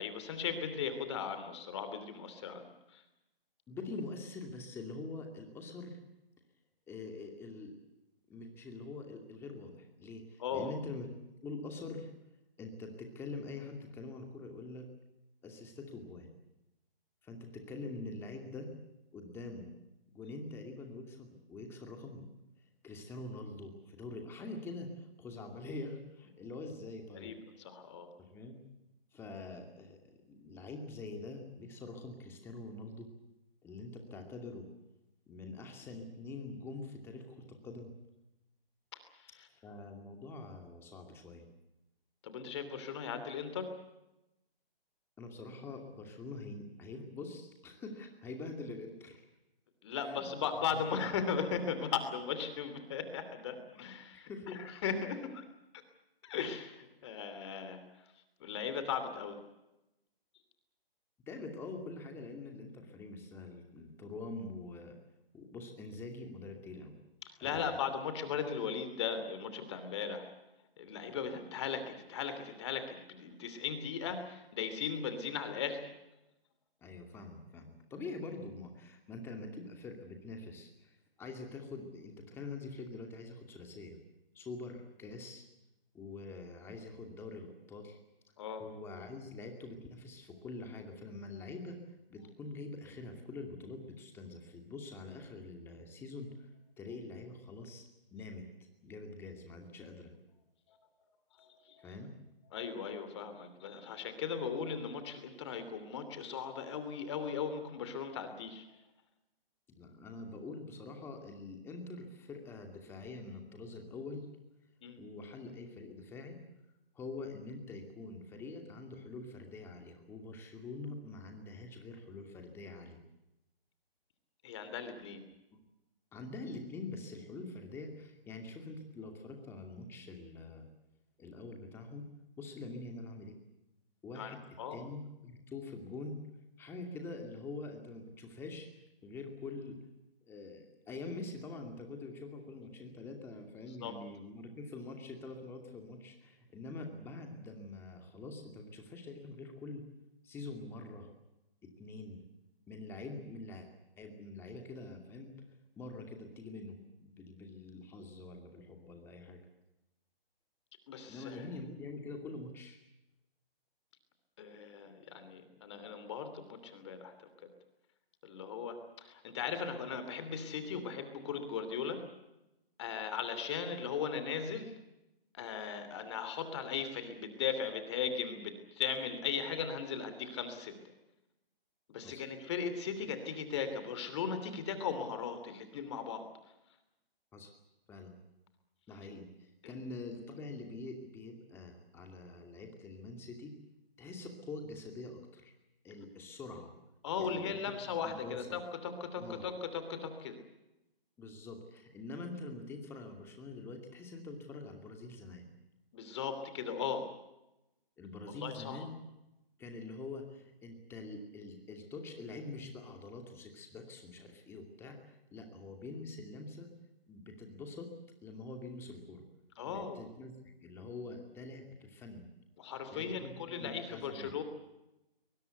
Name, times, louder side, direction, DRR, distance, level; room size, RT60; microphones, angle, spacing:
voice 1, 0.0-3.0 10.4-10.7 27.2-28.1 39.2-39.5 42.2-43.7 49.8-55.4 56.2-57.8 58.4-59.4 67.4-70.3 70.8-75.9 88.4-88.6 100.7-100.8 101.4-101.9 102.5-108.6 114.8-115.0 124.4-125.2 134.1-134.8 143.8-143.9 160.9-161.5 164.4-167.3 168.2-172.0 172.8-174.7 175.3-180.7 181.9-186.2 189.6-189.8 197.0-200.4 205.9-207.1 208.4-208.8 219.6-220.0 222.6-224.4, left 7 dB, 30° left, 9 dB, 3.0 m, -38 dB
voice 2, 3.7-6.0 6.9-7.8 8.3-11.1 11.4-12.1 12.6-14.9 15.4-16.3 17.2-18.7 19.1-19.7 20.1-22.2 22.8-27.3 28.2-28.6 29.1-33.1 33.6-34.7 35.3-37.9 39.5-41.4 45.2-49.2 50.0-50.4 50.7-51.0 54.1-54.6 61.3-64.9 65.3-66.9 67.4-67.8 76.8-84.0 84.3-85.4 85.9-88.0 88.6-91.8 92.1-96.5 96.8-97.8 98.1-98.5 98.8-100.1 101.8-102.1 109.7-114.3 115.0-116.4 116.9-123.0 125.5-125.6 126.1-130.7 131.2-132.1 132.4-133.4 134.0-134.4 134.7-136.2 136.6-138.7 139.0-139.8 140.2-149.8 150.2-151.1 151.8-152.2 152.7-153.7 154.0-155.3 155.8-159.4 161.1-162.8 182.0-182.3 187.3-187.5 187.9-188.1 188.9-193.5 194.0-195.5 195.8-196.7 197.2-197.7 198.0-198.6 199.2-199.5 201.2-205.4 208.0-209.0 209.6-216.7 217.1-217.9 218.2-219.2 219.7-220.3 220.6-222.3 222.9-224.3, left 3 dB, 10° left, 4 dB, 2.5 m, -45 dB
23.5 x 21.0 x 8.1 m, 0.93 s
figure-of-eight pair, 150°, 30 cm